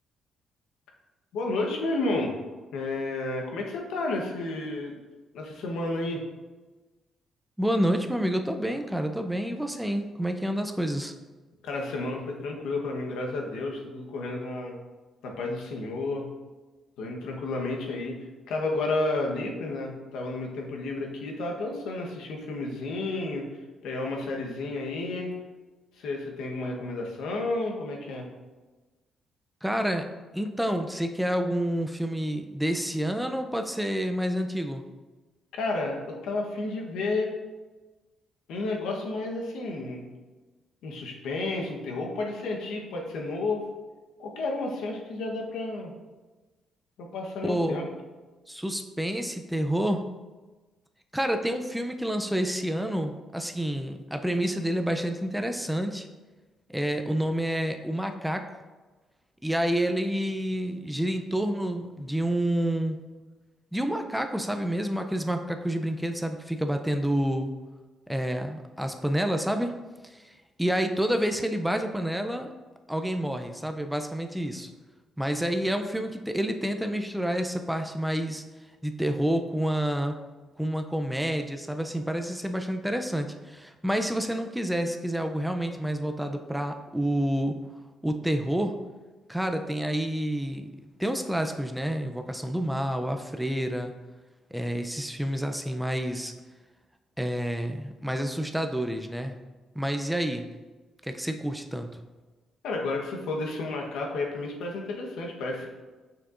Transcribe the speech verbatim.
Boa noite, meu irmão. É, como é que você tá nesse, nessa semana aí? Boa noite, meu amigo. Eu tô bem, cara. Eu tô bem. E você, hein? Como é que anda as coisas? Cara, a semana foi tranquila pra mim, graças a Deus, tudo correndo na, na paz do Senhor. Tô indo tranquilamente aí. Tava agora livre, né? Tava no meu tempo livre aqui, tava pensando em assistir um filmezinho, pegar uma sériezinha aí. Você você tem alguma recomendação? Como é que é? Cara, então, você quer algum filme desse ano ou pode ser mais antigo? Cara, eu tava a fim de ver um negócio mais assim, um suspense, um terror. Pode ser antigo, pode ser novo. Qualquer um assim, acho que já dá pra, pra passar meu tempo. Pô, suspense, terror? Cara, tem um filme que lançou esse ano. Assim, a premissa dele é bastante interessante. É, o nome é O Macaco. E aí ele gira em torno de um de um macaco, sabe mesmo? Aqueles macacos de brinquedo, sabe? Que fica batendo é, as panelas, sabe? E aí toda vez que ele bate a panela, alguém morre, sabe? É basicamente isso. Mas aí é um filme que te- ele tenta misturar essa parte mais de terror com uma, com uma comédia, sabe? Assim, parece ser bastante interessante. Mas se você não quiser, se quiser algo realmente mais voltado para o, o terror, cara, tem aí. Tem os clássicos, né? Invocação do Mal, A Freira, é, esses filmes assim mais é, mais assustadores, né? Mas e aí? O que é que você curte tanto? Cara, agora que você falou desse um macaco aí, pra mim isso parece interessante. Parece.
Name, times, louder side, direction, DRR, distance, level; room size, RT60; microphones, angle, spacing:
voice 1, 1.3-2.3 2.7-5.0 5.3-6.2 11.6-14.7 15.2-16.3 17.0-18.2 18.5-23.5 23.8-25.3 25.9-28.3 35.5-37.3 38.5-40.1 40.8-43.6 44.2-45.9 47.0-47.9 102.6-105.7, left 2 dB, 85° left, 0 dB, 1.0 m, -31 dB
voice 2, 7.6-11.1 29.6-34.8 47.4-47.8 48.5-50.1 51.1-56.1 56.7-58.6 59.4-63.0 63.7-67.5 68.1-69.7 70.0-72.5 72.9-74.7 75.2-78.4 78.8-80.2 80.6-87.6 88.0-88.8 89.3-90.7 91.0-93.9 94.5-96.3 97.2-99.4 99.8-100.5 101.0-102.0, equal, 5° right, 6 dB, 0.4 m, -28 dB
6.5 x 5.9 x 2.5 m, 1.2 s
cardioid pair, 90°, 0 cm